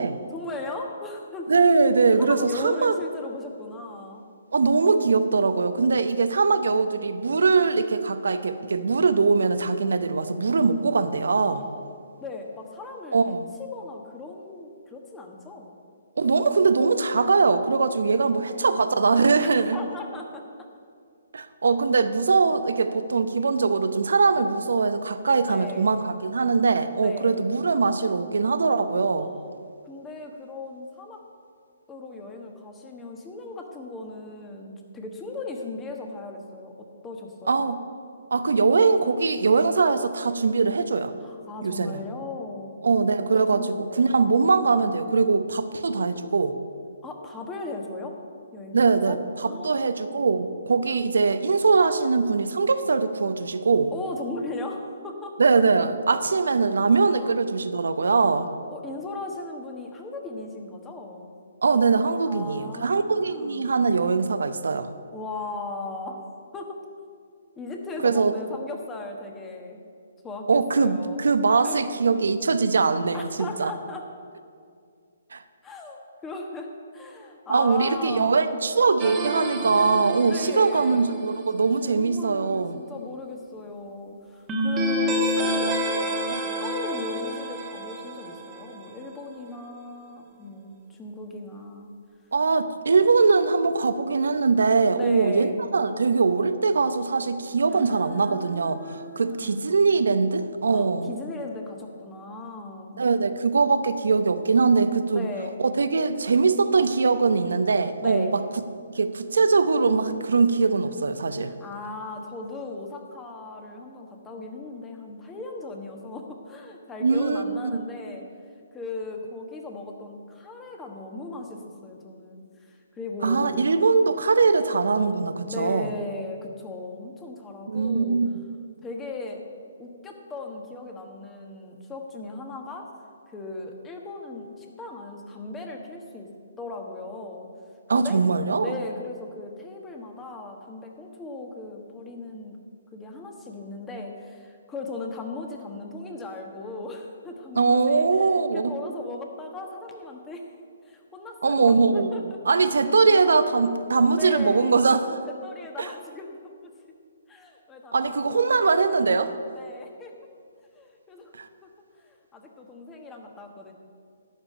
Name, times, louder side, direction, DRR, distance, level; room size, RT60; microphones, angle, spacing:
voice 1, 0.3-1.5 2.1-4.2 11.3-11.8 12.2-15.7 18.4-20.4 25.4-25.9 27.0-27.4 29.1-29.6 29.9-31.2 31.9-36.7 37.0-37.6 41.2-44.3 47.0-48.1 48.5-49.2 49.4-49.8 53.9-55.3 57.1-57.3 58.7-61.3 62.3-63.7 65.1-66.2 66.5-66.8 67.6-69.8 70.2-71.2 71.6-71.8 73.1-74.0 75.6-78.5 80.2-81.0 81.8-85.7 86.2-91.9 94.9-95.6 97.7-99.6 100.7-103.0 105.1-105.6 108.0-108.4 110.8-110.9 111.3-118.2 118.7-123.7 125.4-128.2 128.8-129.4 129.8-132.9 133.3-136.3 136.6-137.5 137.9-138.2 138.5-142.5 142.9-148.1 148.5-150.4 150.8-152.4 154.2-154.7 155.2-156.7 157.3-158.8 159.5-160.1 160.7-161.3 161.6-163.7, left 2 dB, 15° left, 2 dB, 1.3 m, -38 dB
voice 2, 1.5-3.0 4.5-11.6 13.1-13.5 16.2-19.8 21.3-29.3 37.5-37.8 38.3-41.1 41.6-42.0 42.8-46.5 48.7-53.9 55.4-58.5 61.6-64.9 68.0-68.3 70.5-73.7 75.3-75.4 77.5-82.8 92.3-101.1 103.0-105.3 105.6-108.4 108.9-111.5 117.0-117.8 123.2-125.9 127.7-128.3 137.9-138.7 147.6-148.7 151.4-155.2 155.8-155.9 157.9-159.3 161.4-161.5, right 4 dB, 70° right, 11 dB, 0.7 m, -22 dB
sound 1, 79.0-81.3 84.5-88.9, equal, 15° right, 1.3 m, -28 dB
11.5 x 5.1 x 8.5 m, 2.3 s
figure-of-eight pair, 140°, 0 cm